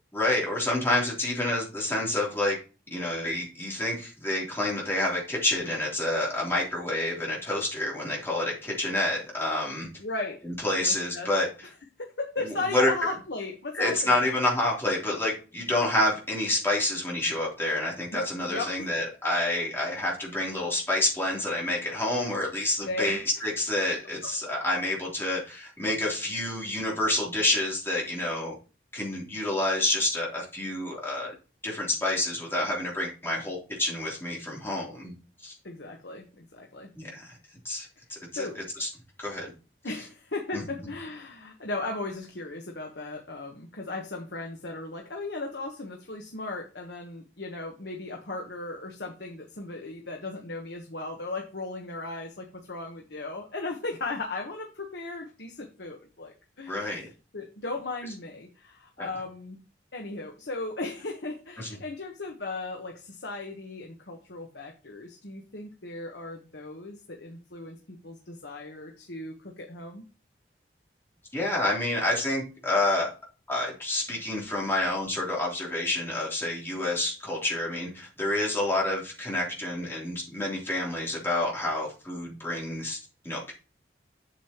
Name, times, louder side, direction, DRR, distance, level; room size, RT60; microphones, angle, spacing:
voice 1, 0.1-2.6 2.9-9.9 10.4-11.5 12.7-12.9 13.7-28.5 28.9-31.3 31.6-35.1 35.4-35.5 37.0-37.4 37.6-38.5 38.8-38.9 39.2-39.5 40.5-40.6 56.7-57.1 59.0-59.1 61.6-61.7 71.3-73.1 73.5-83.0 83.2-83.5, left 1 dB, 15° left, -4 dB, 3.3 m, -28 dB
voice 2, 10.0-10.4 10.8-11.3 12.0-14.2 18.1-18.2 18.5-18.9 22.1-22.2 22.8-23.2 24.2-24.3 26.5-26.7 35.6-36.9 38.3-38.6 39.8-57.0 57.3-59.6 59.9-70.0, left 2 dB, 70° left, 2 dB, 1.2 m, -36 dB
8.1 x 7.5 x 3.0 m, 0.34 s
head